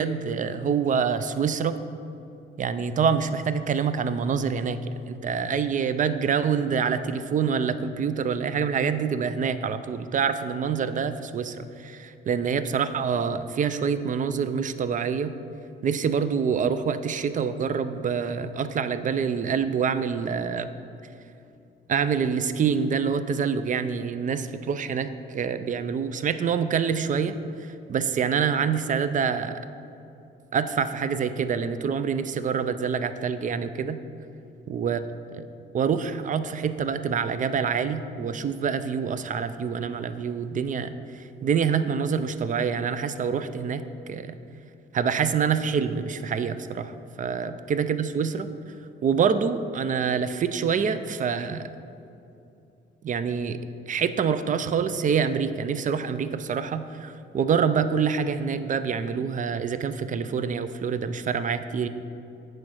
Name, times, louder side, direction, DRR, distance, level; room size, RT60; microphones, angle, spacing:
voice 1, 0.0-1.8 2.6-15.3 15.8-20.7 21.9-27.3 27.9-29.6 30.5-34.0 34.7-35.0 35.3-35.5 35.7-43.8 44.1-44.4 44.9-48.5 49.0-51.7 53.0-53.6 53.9-61.9, right 6 dB, 40° right, 12 dB, 0.4 m, -26 dB
8.7 x 3.2 x 6.2 m, 2.8 s
cardioid pair, 90°, 20 cm